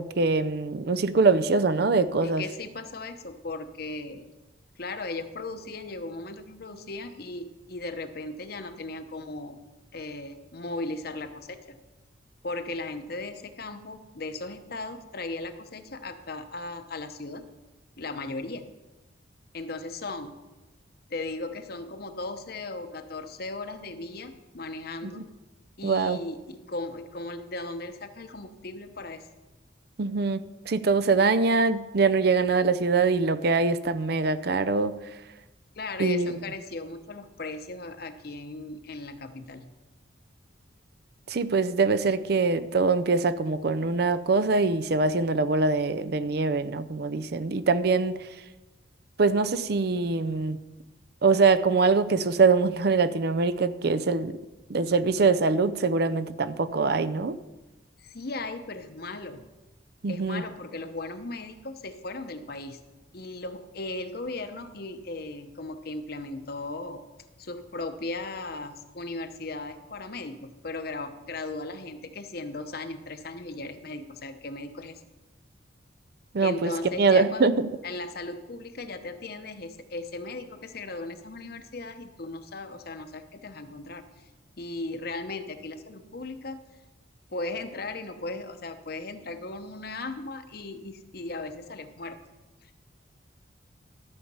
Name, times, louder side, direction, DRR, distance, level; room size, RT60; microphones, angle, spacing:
voice 1, 0.0-2.4 25.0-25.2 25.8-26.2 30.0-30.4 30.7-34.9 36.0-36.4 41.3-48.2 49.2-50.6 51.2-54.4 54.7-57.4 60.0-60.4 76.3-76.7 77.0-77.7, right 4 dB, 55° right, 12 dB, 0.5 m, -23 dB
voice 2, 2.2-4.2 4.8-9.6 9.9-11.8 12.4-17.5 18.0-18.7 19.5-20.4 21.1-25.3 25.8-29.2 35.8-39.7 58.0-59.4 60.1-62.8 63.1-67.0 67.4-75.0 76.4-77.5 77.8-84.3 84.6-86.6 87.3-92.2 92.6-92.7, left 2 dB, 55° left, 8 dB, 0.9 m, -37 dB
13.0 x 7.2 x 5.5 m, 1.1 s
head